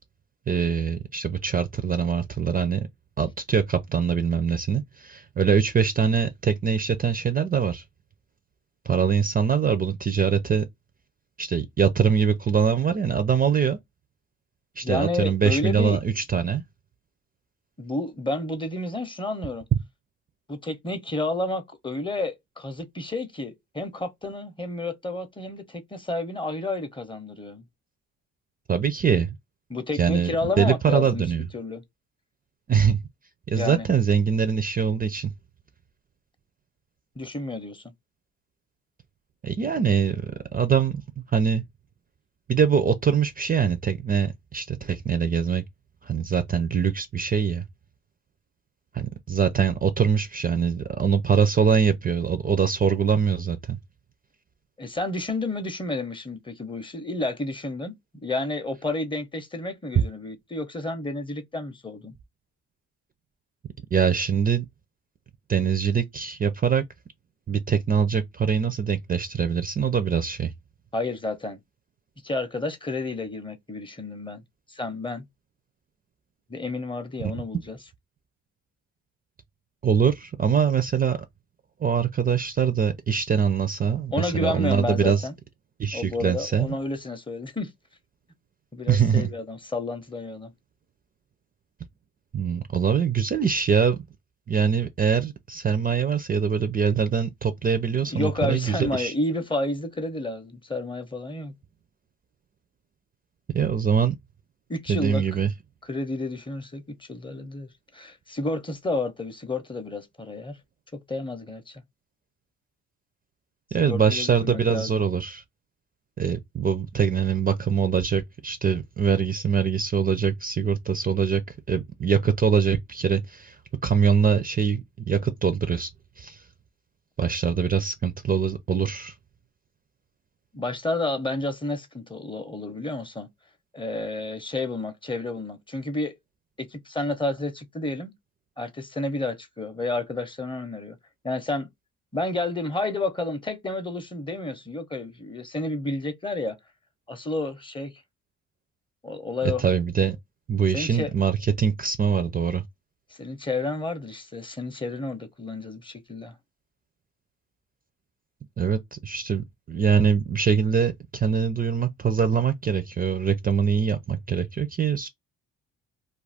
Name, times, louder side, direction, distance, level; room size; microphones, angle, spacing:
voice 1, 0.5-2.9 3.2-7.8 8.9-10.6 11.4-13.8 14.8-16.6 28.7-29.3 30.0-31.5 32.7-33.0 33.5-35.3 39.4-40.2 40.5-41.0 41.3-41.6 42.5-45.6 46.0-47.6 48.9-53.8 63.9-64.7 65.5-66.8 67.5-70.5 79.8-81.2 81.8-85.2 85.8-86.7 88.9-89.3 92.3-94.0 94.5-99.1 103.5-104.2 104.9-105.5 113.7-115.4 116.2-121.4 121.7-123.6 123.8-124.8 125.1-125.9 126.2-126.4 127.2-129.1 149.6-150.2 150.5-152.6 158.6-165.1, right 6 dB, 30° right, 0.4 m, -23 dB
voice 2, 14.8-16.0 17.8-19.6 20.5-27.6 29.7-31.3 31.5-31.8 33.6-33.9 37.2-37.8 54.8-57.9 58.2-62.1 70.9-71.6 72.2-74.4 74.7-75.3 76.5-77.8 84.1-85.3 85.9-87.7 88.7-90.5 98.1-101.5 104.7-105.3 105.8-110.6 110.9-111.8 113.8-115.0 130.5-133.3 133.7-136.1 136.6-138.1 138.6-141.0 141.2-141.7 142.1-146.6 147.1-147.9 149.0-149.6 150.7-151.1 153.1-156.4, left 2 dB, 15° left, 0.6 m, -30 dB
2.4 x 2.2 x 3.3 m
cardioid pair, 90°, 30 cm